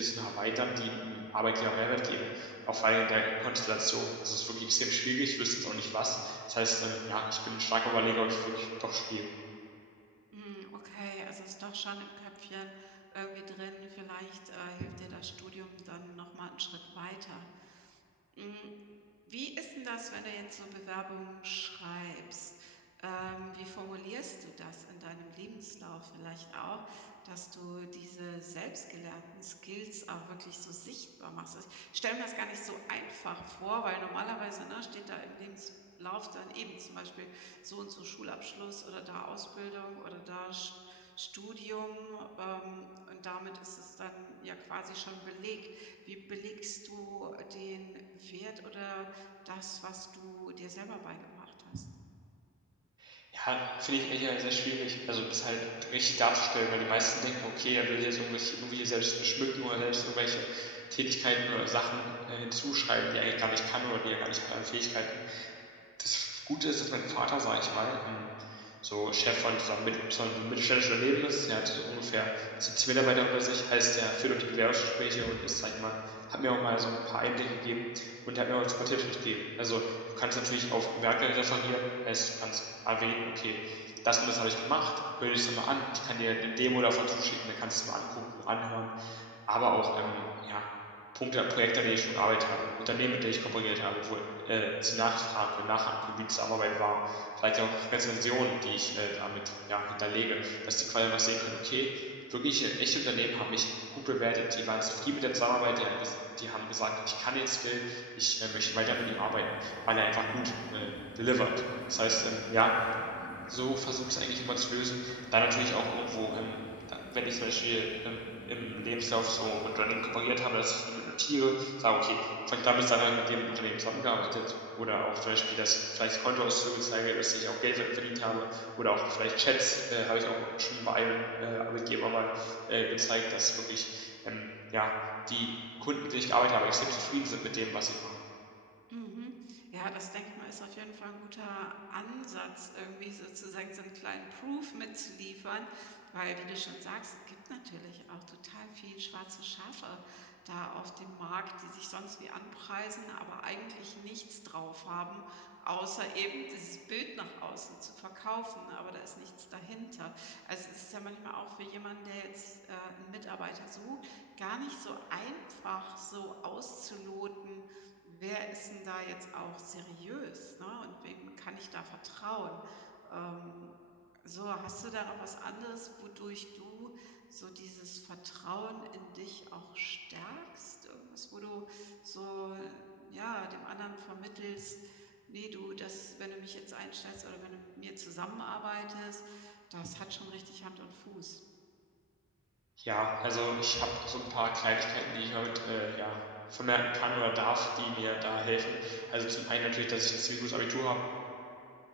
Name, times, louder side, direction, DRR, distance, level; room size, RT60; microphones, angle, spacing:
voice 1, 0.0-9.3 53.0-65.6 66.0-90.7 91.1-111.5 111.9-112.8 113.5-134.9 135.3-135.5 135.8-138.2 192.8-196.2 196.5-201.0, right 2 dB, 20° right, 1 dB, 0.6 m, -32 dB
voice 2, 10.3-18.0 18.4-18.7 19.3-35.7 36.0-51.9 112.4-112.7 138.9-173.7 174.2-191.4, right 5 dB, 80° right, 7 dB, 0.4 m, -44 dB
sound 1, 108.4-120.3, left 2 dB, 40° left, 0.5 m, -46 dB
10.5 x 5.4 x 3.2 m, 2.5 s
head